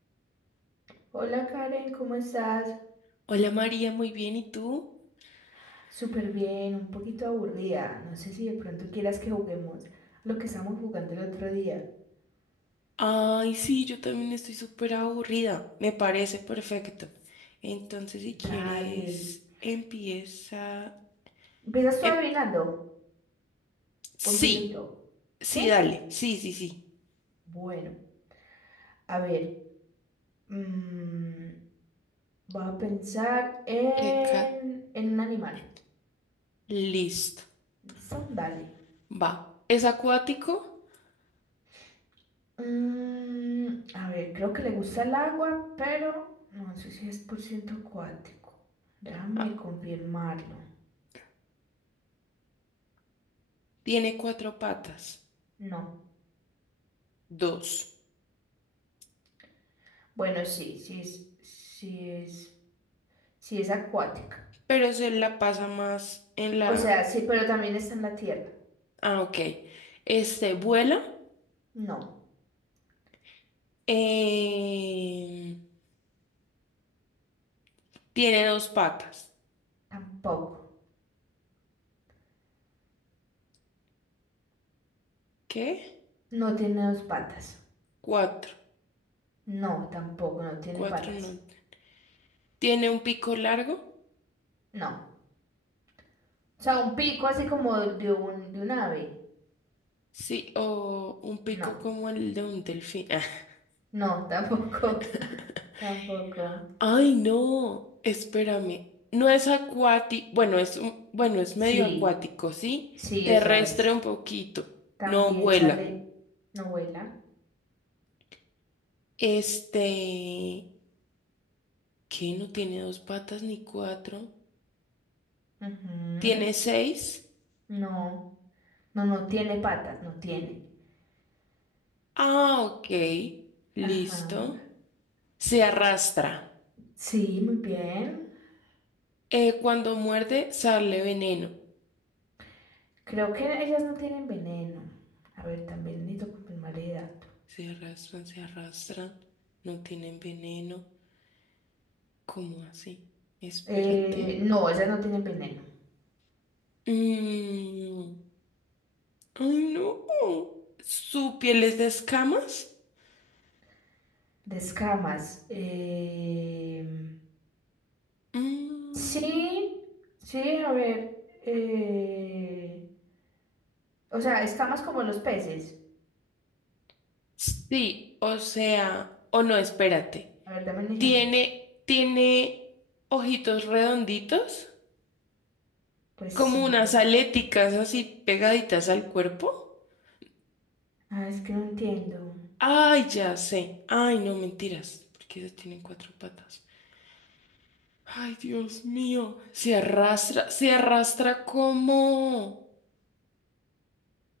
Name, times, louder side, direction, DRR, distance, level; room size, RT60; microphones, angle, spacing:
voice 1, 1.1-2.7 5.6-9.8 10.2-11.8 18.4-19.2 21.6-22.7 24.2-24.8 25.5-25.7 27.5-27.9 29.1-29.4 30.5-31.5 32.5-35.6 37.8-38.6 41.7-41.9 42.6-46.2 46.5-48.1 49.0-50.6 55.6-55.8 60.2-61.2 61.4-62.5 63.4-64.4 66.7-68.4 71.7-72.0 79.9-80.4 86.3-87.5 89.5-91.2 94.7-94.9 96.6-99.1 101.4-101.8 103.9-105.4 105.8-106.6 111.7-112.0 113.0-113.7 115.0-115.9 116.5-117.1 125.6-126.4 127.7-128.2 128.9-130.5 133.8-134.6 137.0-138.2 142.4-142.5 143.1-144.9 145.4-146.2 146.5-147.0 153.7-155.6 164.5-167.1 168.9-169.7 170.2-171.0 171.4-172.8 174.1-175.6 180.5-181.1 186.2-186.7 191.1-192.4, equal, 15° right, 0 dB, 1.4 m, -31 dB
voice 2, 3.3-4.8 5.6-5.7 13.0-17.1 17.3-19.3 19.6-20.9 22.0-22.1 24.2-24.6 25.4-26.8 34.0-34.5 36.7-37.3 39.1-39.4 39.7-40.6 51.1-51.2 53.9-55.1 57.3-57.8 64.7-66.9 69.0-71.1 73.9-75.6 78.2-79.2 85.5-85.9 88.1-88.5 90.7-91.4 92.6-93.8 100.2-103.4 105.4-107.8 108.0-108.8 109.1-112.1 112.4-112.8 113.3-114.6 115.1-115.7 119.2-120.6 122.1-124.3 126.2-127.2 132.2-133.3 133.8-134.5 135.4-136.4 139.3-141.5 147.5-149.1 149.6-150.8 152.3-153.0 153.4-153.6 154.2-154.3 156.9-158.2 159.4-160.5 160.9-162.6 168.3-169.1 177.4-177.9 178.2-179.0 179.3-180.2 181.0-181.5 181.9-182.5 183.1-184.7 186.4-189.5 192.6-195.0 195.3-196.3 198.1-202.5, left 4 dB, 35° left, 8 dB, 0.3 m, -27 dB
13.0 x 5.2 x 2.3 m, 0.68 s
head